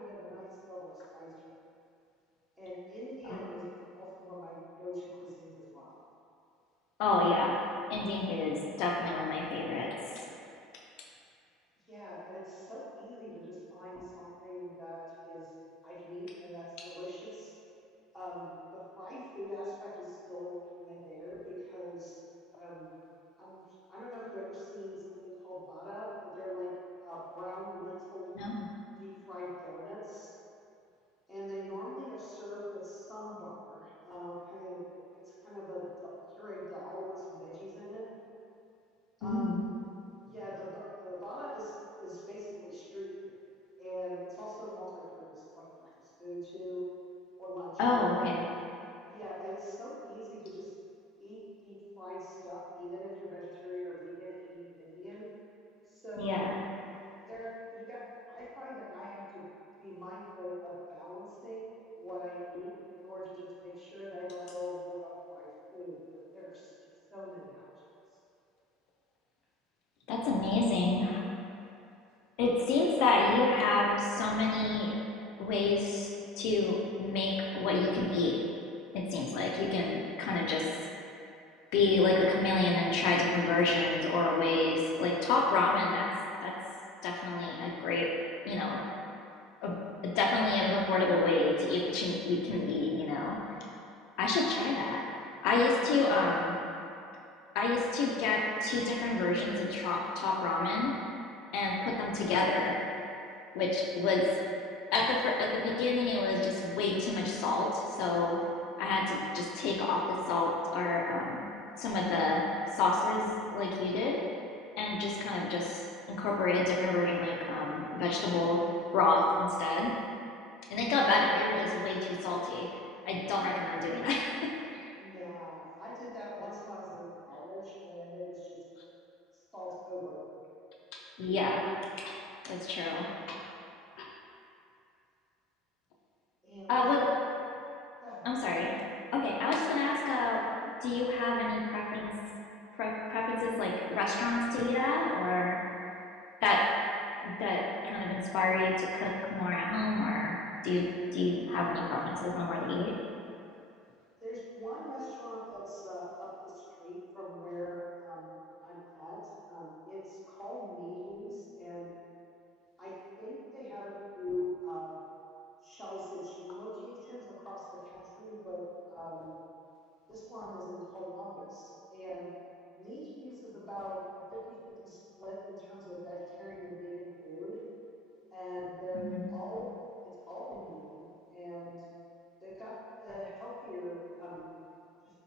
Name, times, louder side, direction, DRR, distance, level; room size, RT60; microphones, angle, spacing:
voice 1, 0.0-1.3 2.6-3.7 3.9-6.0 11.9-15.5 15.8-17.5 18.1-22.2 22.5-22.9 23.4-23.6 23.9-26.7 27.0-28.3 29.0-30.3 31.3-38.1 39.2-39.7 40.3-41.7 42.0-43.4 43.8-46.9 47.4-48.3 49.1-50.7 51.2-55.3 55.9-56.5 57.2-58.0 58.3-59.4 59.8-62.7 63.0-66.7 67.1-67.6 95.9-96.3 125.0-128.6 129.5-130.2 136.4-136.8 138.0-138.3 139.7-139.8 154.2-158.3 158.6-161.9 162.8-164.9 165.6-169.3 170.1-172.3 172.7-177.6 178.3-179.7 180.0-181.8 182.4-184.5, equal, 5° right, -10 dB, 0.9 m, -43 dB
voice 2, 7.0-7.6 7.9-10.3 28.4-28.5 39.2-39.6 47.8-48.4 56.2-56.5 70.1-71.2 72.4-75.0 75.4-78.4 78.9-80.6 81.7-86.1 86.4-86.5 87.0-88.1 88.4-88.8 89.6-89.7 90.1-93.4 94.2-95.0 95.4-96.6 97.5-100.9 101.5-102.8 103.5-104.2 104.9-108.4 108.8-111.4 111.8-112.5 112.7-114.2 114.8-118.6 118.9-119.9 120.7-122.7 123.1-124.4 124.7-124.9 130.9-132.2 132.4-133.4 134.0-134.1 136.7-137.1 138.2-138.8 139.1-140.4 140.8-142.1 142.7-145.6 146.4-146.6 147.2-150.4 150.6-150.9 151.1-152.9 178.9-179.3, left 3 dB, 65° left, -1 dB, 0.4 m, -29 dB
4.7 x 2.7 x 2.9 m, 2.6 s
cardioid pair, 165°, 0 cm